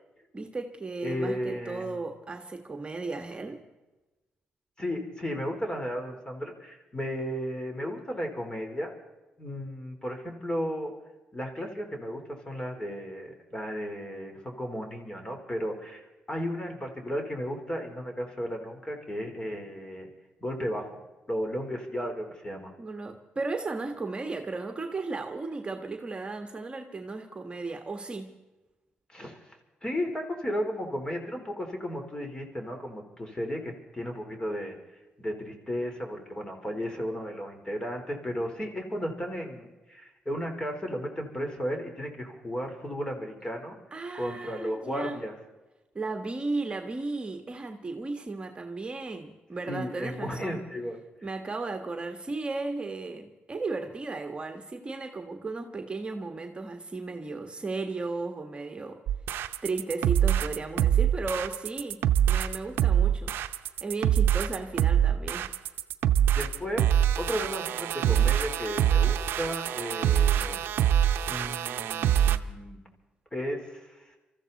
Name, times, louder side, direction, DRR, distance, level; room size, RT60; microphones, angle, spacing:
voice 1, 0.3-3.6 22.8-28.3 43.9-45.2 45.9-50.6 51.2-59.0 59.6-62.0 62.3-63.3 63.8-65.5, right 3 dB, 30° right, 5 dB, 1.4 m, -35 dB
voice 2, 1.0-1.9 4.8-8.9 9.4-11.0 11.3-20.1 20.4-21.0 21.3-22.7 29.1-29.4 29.8-34.8 35.2-43.8 44.1-45.3 49.7-51.0 66.3-66.9 67.2-70.6 71.3-72.8 73.3-74.2, equal, 20° left, 4 dB, 3.9 m, -34 dB
sound 1, 59.1-72.4, right 10 dB, 80° right, 0.6 m, -24 dB
24.5 x 14.0 x 4.1 m, 1.1 s
cardioid pair, 70°, 4 cm